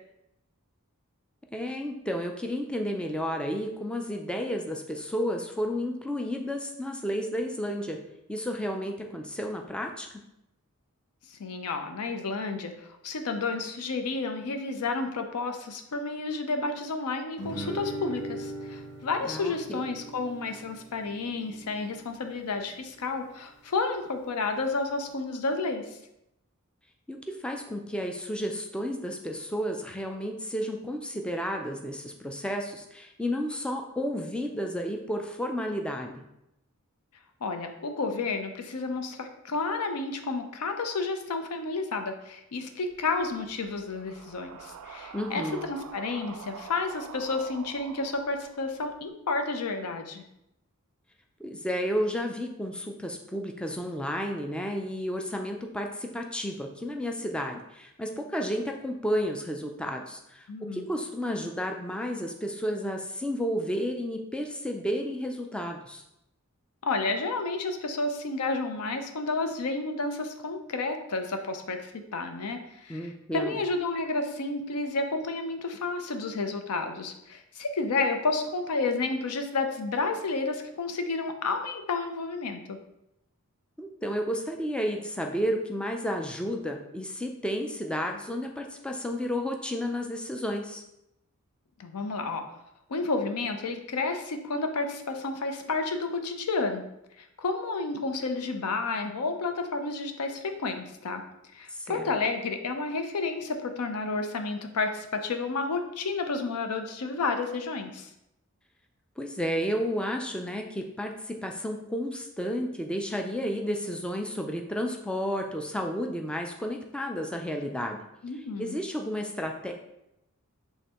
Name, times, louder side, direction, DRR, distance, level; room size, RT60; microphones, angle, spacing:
voice 1, 1.5-8.0 8.3-10.1 19.2-19.8 27.1-36.2 45.1-45.7 51.4-60.5 60.7-66.0 72.9-73.6 83.8-90.8 101.7-102.1 109.2-118.0 118.6-119.7, equal, 5° left, 3 dB, 0.4 m, -32 dB
voice 2, 11.4-12.7 13.0-25.9 37.4-50.2 60.5-60.9 66.8-82.8 91.8-92.4 92.9-96.8 97.2-101.2 101.5-108.1 118.2-118.8, left 3 dB, 90° left, 6 dB, 0.5 m, -31 dB
Guitar, 17.4-22.4, right 1 dB, 50° left, 1.0 m, -40 dB
sound 1, 42.9-49.0, right 6 dB, 80° right, 0.4 m, -46 dB
5.3 x 3.4 x 2.9 m, 0.85 s
head